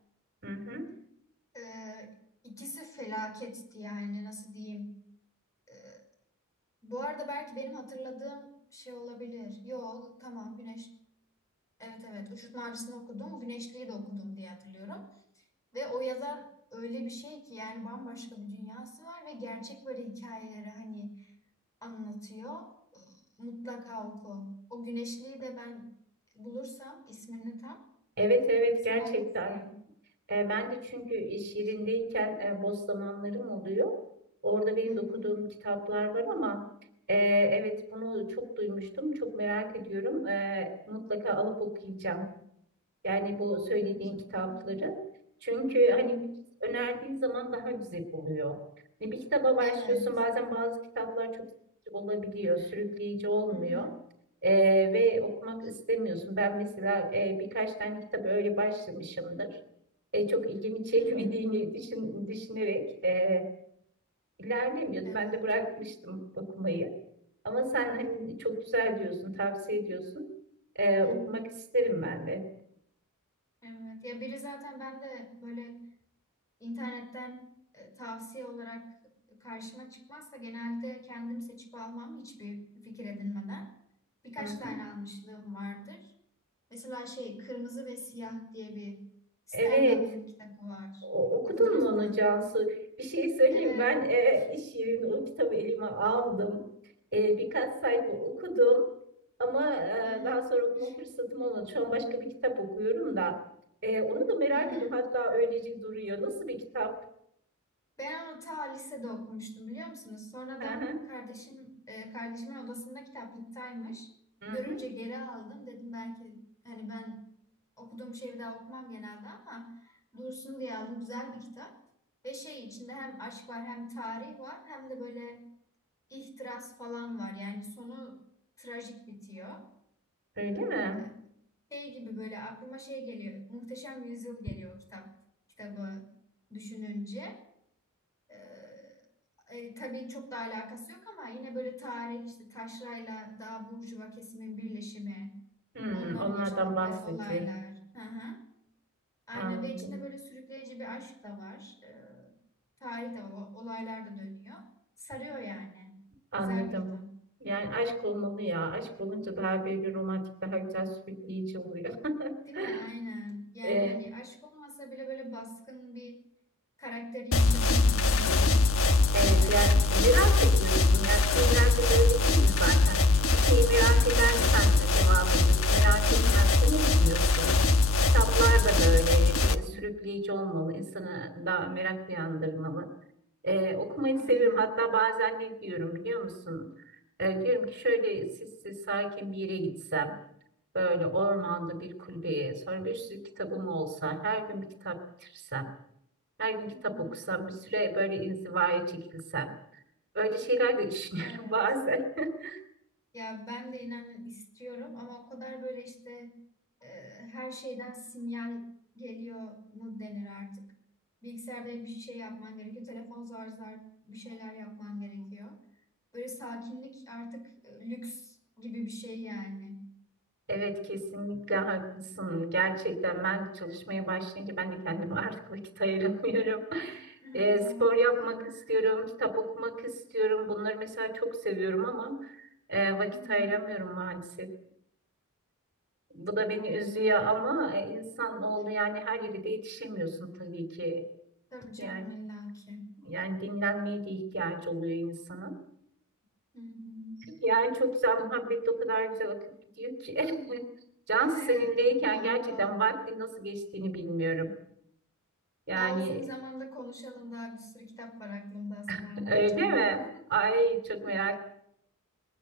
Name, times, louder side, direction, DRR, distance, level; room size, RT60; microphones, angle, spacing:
voice 1, 0.4-0.9 28.2-29.6 30.3-34.0 34.4-36.6 37.1-42.3 43.0-45.0 45.4-46.2 46.6-48.6 49.0-51.4 51.9-53.9 54.4-59.6 60.1-63.5 64.4-66.9 67.4-70.3 70.7-71.5 71.7-72.5 84.4-84.8 89.5-90.0 91.0-96.6 97.1-98.9 99.4-103.4 103.8-107.0 110.6-111.0 114.4-114.8 130.4-131.1 145.7-147.5 149.3-150.0 156.3-156.9 157.4-162.8 163.6-164.0 169.1-173.0 173.3-177.5 178.1-182.9 183.4-186.7 187.2-190.1 190.7-195.7 196.4-199.5 200.1-202.6 220.5-234.5 236.1-241.0 241.8-242.1 243.0-245.5 247.4-249.4 249.8-250.6 251.1-254.5 255.7-256.2 258.9-260.0 260.3-261.3, right 2 dB, 50° right, 8 dB, 2.9 m, -30 dB
voice 2, 1.5-2.1 2.4-4.9 5.7-6.0 6.8-10.9 11.8-15.0 15.4-15.5 15.7-16.5 16.7-21.3 21.8-25.9 26.3-27.8 28.9-29.7 34.8-35.4 43.7-44.2 44.5-44.8 45.8-46.2 49.6-50.1 52.6-52.7 53.5-53.9 61.0-61.3 65.0-65.4 71.0-71.4 73.6-75.8 76.6-77.5 77.7-78.9 79.3-83.7 84.2-86.1 86.7-89.0 89.5-91.1 91.5-92.2 93.5-93.9 100.0-100.4 100.8-100.9 104.5-104.9 108.0-114.1 114.5-117.2 117.8-121.7 122.2-125.4 126.1-128.2 128.6-129.7 131.0-131.1 131.7-135.1 135.6-136.1 136.5-137.4 138.3-139.0 139.5-145.3 145.9-148.4 149.3-152.4 152.8-154.6 155.0-156.0 156.3-157.1 162.5-166.2 166.8-168.7 169.2-169.7 173.8-174.5 176.0-176.5 179.6-179.9 184.1-184.7 196.7-197.0 201.2-201.6 203.1-206.3 206.8-208.7 208.9-210.7 211.2-215.6 216.1-219.8 226.8-228.4 233.0-233.5 236.5-237.4 241.5-242.9 246.5-247.3 251.2-252.7 255.8-260.2 261.3-261.4, equal, 15° left, 5 dB, 5.4 m, -42 dB
sound 1, 167.3-179.6, left 3 dB, 65° left, 1.3 m, -22 dB
22.0 x 18.5 x 7.9 m, 0.71 s
head